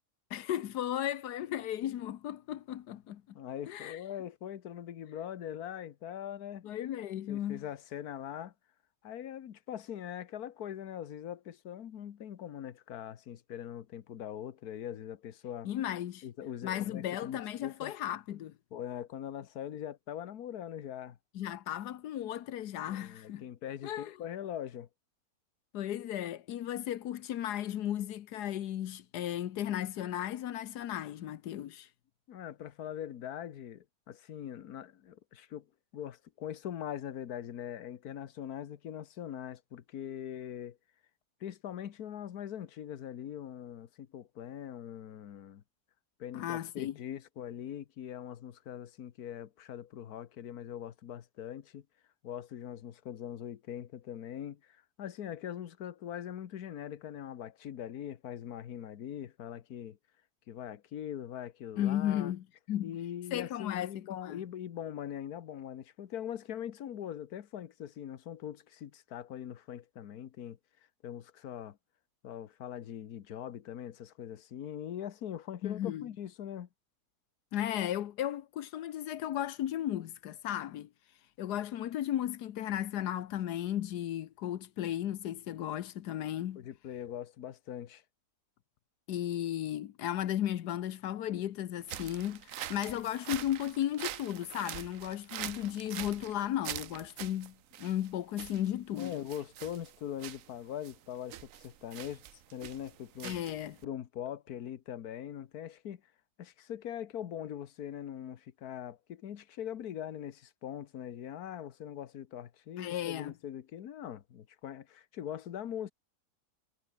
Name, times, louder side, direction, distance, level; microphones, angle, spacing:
voice 1, 0.3-3.2 3.7-4.0 6.6-7.6 15.6-16.2 16.6-18.5 21.3-23.4 23.8-24.1 25.7-31.9 46.3-46.9 61.8-63.0 63.3-64.4 75.6-76.1 77.5-80.9 81.4-86.6 89.1-99.2 103.2-103.8 112.8-113.3, left 11 dB, 90° left, 1.4 m, -35 dB
voice 2, 3.3-6.6 7.3-8.5 9.0-15.7 16.2-17.9 18.7-21.2 22.9-24.9 32.3-35.7 35.9-40.8 41.4-45.6 46.2-51.8 52.2-60.0 60.5-62.3 62.8-70.6 71.0-71.8 72.2-76.7 86.6-88.0 98.9-102.2 102.5-103.4 103.8-106.0 106.4-115.9, left 10 dB, 70° left, 1.6 m, -42 dB
Walking on plastic, 91.8-103.9, right 11 dB, 65° right, 1.0 m, -44 dB
omnidirectional pair, 1.7 m